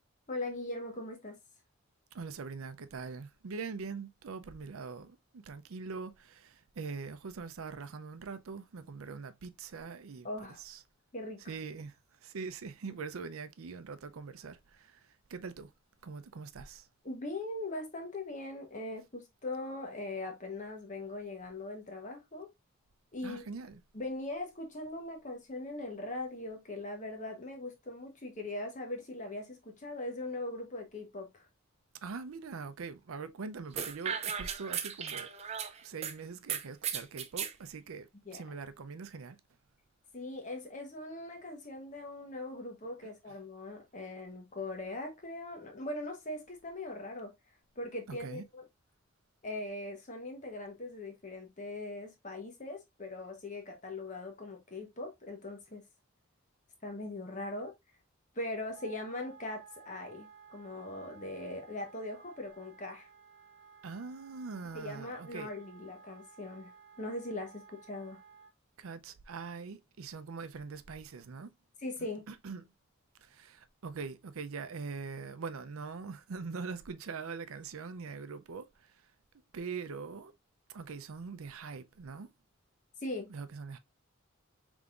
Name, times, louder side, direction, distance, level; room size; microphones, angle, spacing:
voice 1, 0.3-1.4 10.2-10.6 11.1-11.4 17.0-22.5 23.1-23.4 23.9-31.4 38.3-38.4 40.1-47.3 47.8-48.6 49.4-55.8 56.8-57.7 58.3-63.1 64.7-66.7 67.0-68.2 71.8-72.2 83.0-83.3, left 2 dB, 35° left, 1.0 m, -40 dB
voice 2, 2.1-10.8 11.5-15.7 16.0-16.9 23.2-23.8 32.0-35.3 35.8-39.4 43.0-43.3 48.1-48.5 63.8-65.5 68.8-71.5 72.3-72.7 73.2-79.1 79.5-80.3 80.7-82.3 83.3-83.8, right 4 dB, 85° right, 0.5 m, -43 dB
sound 1, 33.8-36.1 36.5-37.5, right 8 dB, 30° right, 0.5 m, -36 dB
Wind instrument woodwind instrument, 58.6-68.5, right 6 dB, 60° right, 1.2 m, -56 dB
5.2 x 3.5 x 2.4 m
head